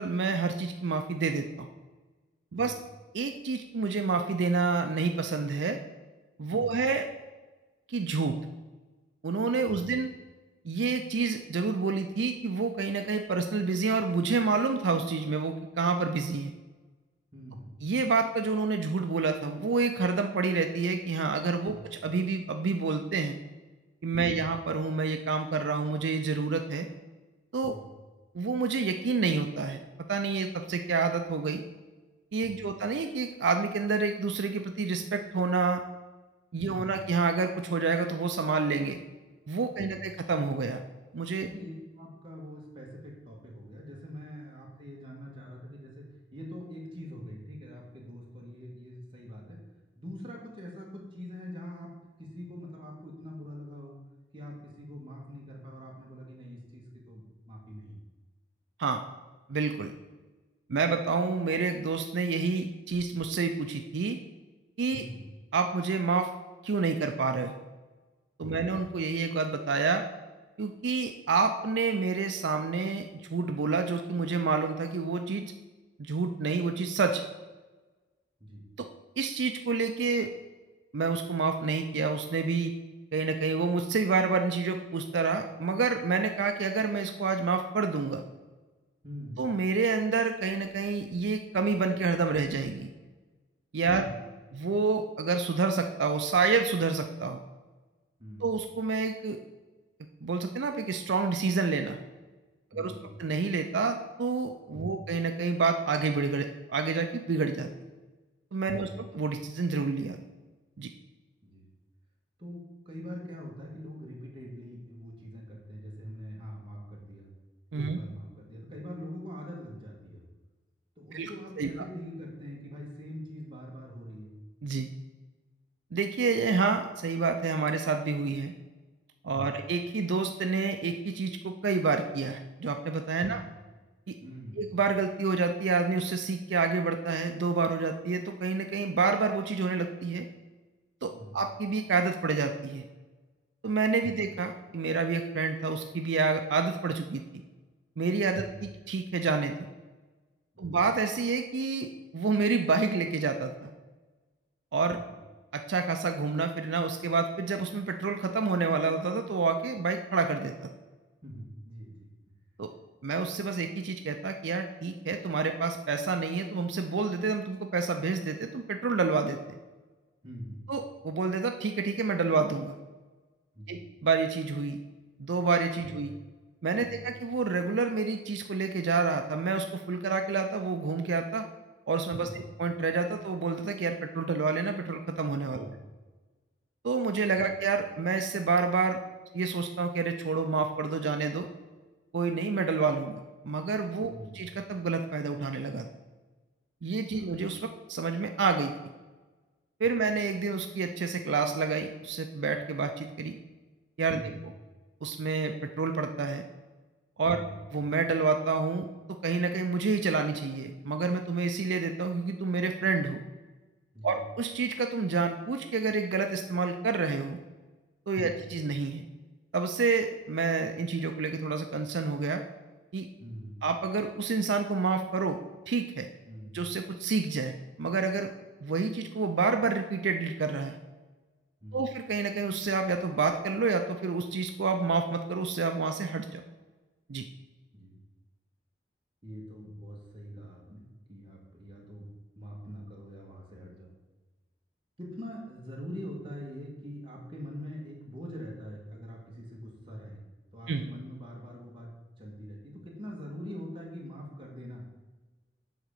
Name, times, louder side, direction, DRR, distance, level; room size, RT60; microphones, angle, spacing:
voice 1, 0.0-1.7 2.5-2.7 3.1-5.8 6.4-7.1 7.9-8.4 9.2-10.1 10.6-16.5 17.8-23.4 24.0-26.9 27.5-27.7 28.3-29.8 30.1-31.6 32.3-35.8 36.5-39.0 39.5-40.8 41.1-41.5 58.8-59.0 59.5-59.9 60.7-64.2 64.8-65.1 65.5-66.3 66.6-67.6 68.4-70.0 70.6-75.5 76.0-77.2 78.8-78.9 79.2-80.3 80.9-82.7 83.1-88.2 89.4-92.9 93.7-94.1 94.5-97.4 98.4-99.4 100.2-102.0 102.7-102.9 103.2-107.7 108.5-110.2 110.8-110.9 117.7-118.0 121.1-121.3 121.6-121.7 124.6-124.9 125.9-128.5 129.2-133.4 134.1-134.2 134.6-140.3 141.0-142.8 143.6-147.4 148.0-149.5 150.6-153.7 154.7-155.0 155.5-160.7 162.6-162.7 163.0-169.6 170.7-172.8 173.7-174.8 175.2-176.1 176.6-181.5 181.9-185.7 186.8-189.0 189.3-191.5 192.1-195.9 196.8-198.7 199.8-203.4 204.0-204.2 205.0-206.4 207.2-207.4 207.7-213.2 214.0-217.4 218.1-219.0 219.5-222.4 222.9-223.1 223.6-225.4 225.7-226.1 226.5-227.5 227.8-228.3 228.6-230.8 231.7-236.4 237.1-237.2 250.7-250.8, right 4 dB, 75° right, 7 dB, 0.5 m, -28 dB
voice 2, 9.7-10.0 17.3-17.7 21.7-21.9 24.1-24.4 27.6-27.9 32.4-32.7 36.6-36.9 39.8-40.0 41.4-46.0 46.3-49.6 50.0-54.0 54.3-58.0 64.9-65.2 68.4-68.8 78.4-78.6 89.0-89.4 93.8-94.2 98.2-98.5 102.7-103.0 104.7-105.0 108.7-109.0 111.4-111.7 112.4-117.3 117.7-120.3 121.0-124.3 129.3-129.5 133.2-133.5 134.2-134.7 141.1-141.3 144.0-144.2 148.4-148.5 150.5-150.8 154.9-155.2 161.2-162.1 170.2-170.6 173.5-173.8 175.9-176.0 176.8-177.1 182.2-182.4 185.6-185.8 187.4-187.6 194.1-194.4 197.1-197.3 204.1-204.4 207.3-207.6 213.9-214.2 218.2-218.4 223.2-223.6 226.3-226.5 231.6-231.9 237.7-238.0 239.2-240.8 241.1-242.1 242.3-243.9 245.0-250.2 250.5-251.9 252.2-254.8, equal, 25° right, -2 dB, 1.7 m, -44 dB
7.9 x 3.7 x 6.5 m, 1.2 s
head